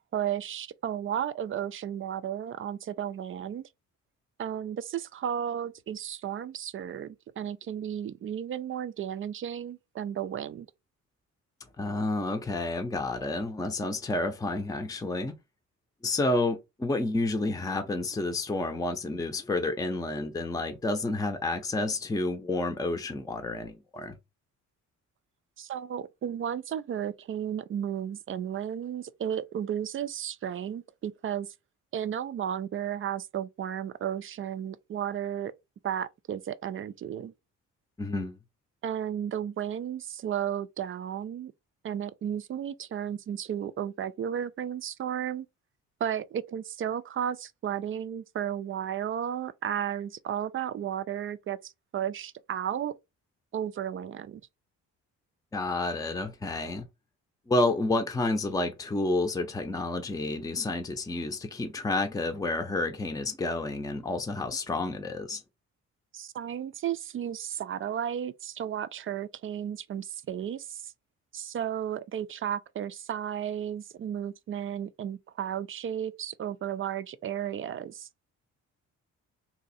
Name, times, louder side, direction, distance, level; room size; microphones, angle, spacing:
voice 1, 0.1-3.7 4.4-10.7 25.6-31.5 31.9-35.5 35.8-37.3 38.8-41.5 41.8-45.5 46.0-52.9 53.5-54.4 66.1-70.9 71.3-78.1, right 9 dB, 45° right, 0.4 m, -33 dB
voice 2, 11.8-15.3 16.0-24.2 38.0-38.4 55.5-56.8 57.5-65.4, left 2 dB, 10° left, 0.6 m, -30 dB
2.8 x 2.5 x 4.0 m
cardioid pair, 90°, 30 cm